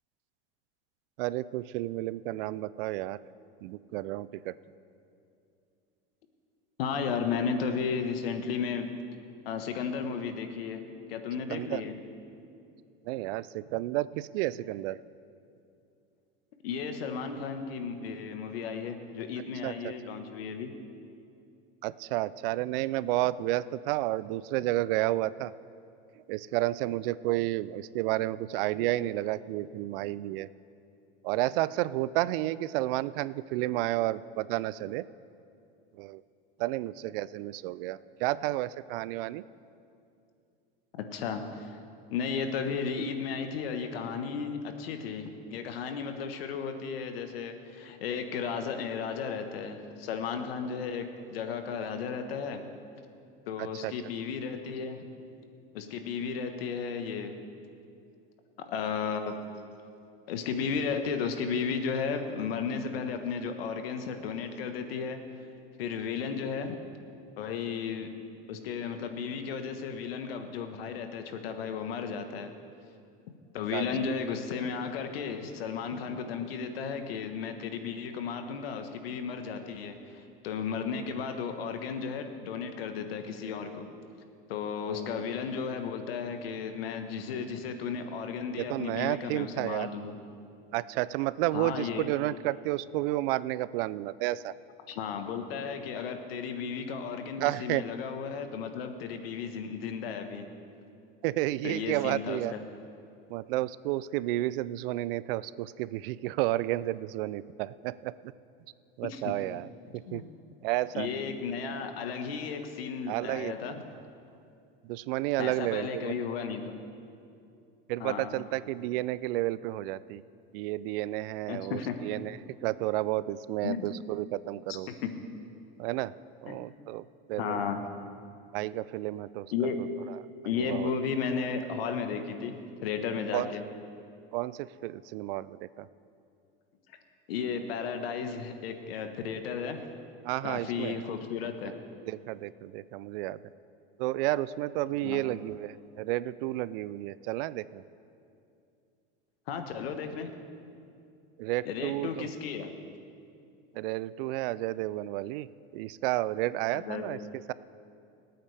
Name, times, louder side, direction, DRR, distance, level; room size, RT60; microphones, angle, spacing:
voice 1, 1.2-3.2 3.6-4.5 11.5-11.8 13.0-15.0 19.6-19.9 21.8-25.5 26.3-30.5 31.2-35.1 35.9-36.2 36.6-39.4 53.6-53.9 73.7-73.9 84.9-85.1 88.6-89.9 90.7-94.5 97.4-97.8 101.2-102.5 103.3-108.3 109.0-110.3 110.6-111.1 113.1-113.8 114.8-116.1 117.9-120.2 120.5-124.9 125.8-126.1 126.4-127.7 128.5-130.2 130.6-130.9 133.3-133.5 134.3-135.9 140.2-141.1 141.6-141.7 142.1-143.4 144.0-147.8 151.4-152.3 153.7-155.5 155.7-157.2 157.5-157.6, right 16 dB, 70° right, 18 dB, 0.5 m, -31 dB
voice 2, 6.8-8.9 9.4-10.8 11.1-12.0 16.6-20.7 40.9-41.8 42.1-52.6 53.5-55.1 55.7-57.3 58.7-59.4 60.3-65.2 65.8-66.8 67.4-68.1 68.5-72.5 73.5-83.9 84.5-90.1 91.5-92.1 94.9-100.5 101.6-102.4 109.0-109.2 110.0-110.2 110.9-113.8 115.4-116.8 118.0-118.3 121.5-121.9 123.6-123.9 125.0-125.1 126.5-126.6 127.4-127.8 129.5-129.8 130.4-132.5 132.8-133.6 137.3-139.9 140.4-141.7 145.0-145.2 149.5-150.3 151.6-152.7 156.7-157.3, left 6 dB, 80° left, 7 dB, 1.3 m, -34 dB
24.5 x 8.8 x 3.4 m, 2.5 s
supercardioid pair, 105°, 29 cm